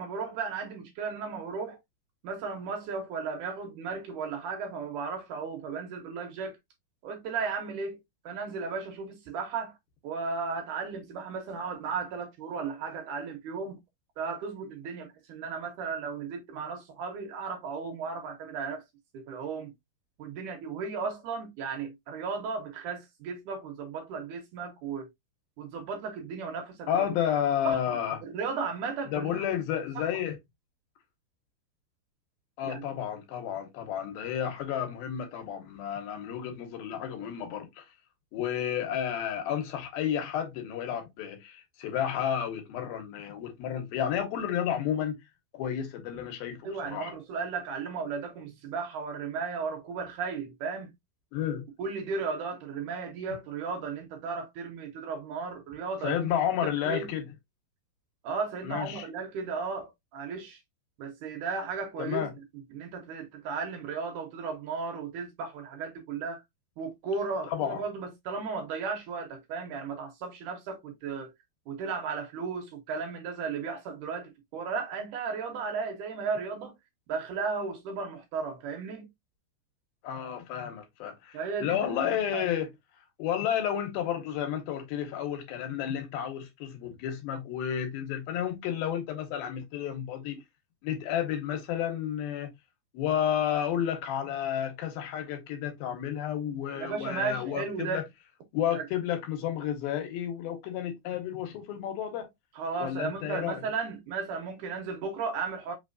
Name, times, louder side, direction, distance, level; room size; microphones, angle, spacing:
voice 1, 0.0-1.8 2.2-6.6 7.0-8.0 8.3-9.8 10.0-13.8 14.2-18.8 19.1-19.7 20.2-25.1 25.6-27.1 27.6-29.5 30.0-30.1 32.6-32.8 46.6-50.9 51.8-56.3 56.9-57.1 58.2-60.6 61.0-62.3 62.5-66.4 66.8-71.3 71.7-76.7 77.1-79.1 81.3-82.6 96.7-98.0 98.7-98.9 102.6-105.8, right 5 dB, 75° right, 2.0 m, -35 dB
voice 2, 26.9-28.2 29.1-30.4 32.6-37.8 38.3-45.2 45.5-47.1 51.3-51.7 56.0-57.3 58.6-59.1 62.0-62.3 67.5-67.8 80.0-82.7 83.2-90.4 90.8-92.5 92.9-98.0 98.5-102.3 102.8-103.6, left 9 dB, 75° left, 2.7 m, -31 dB
5.6 x 3.0 x 2.5 m
omnidirectional pair, 4.4 m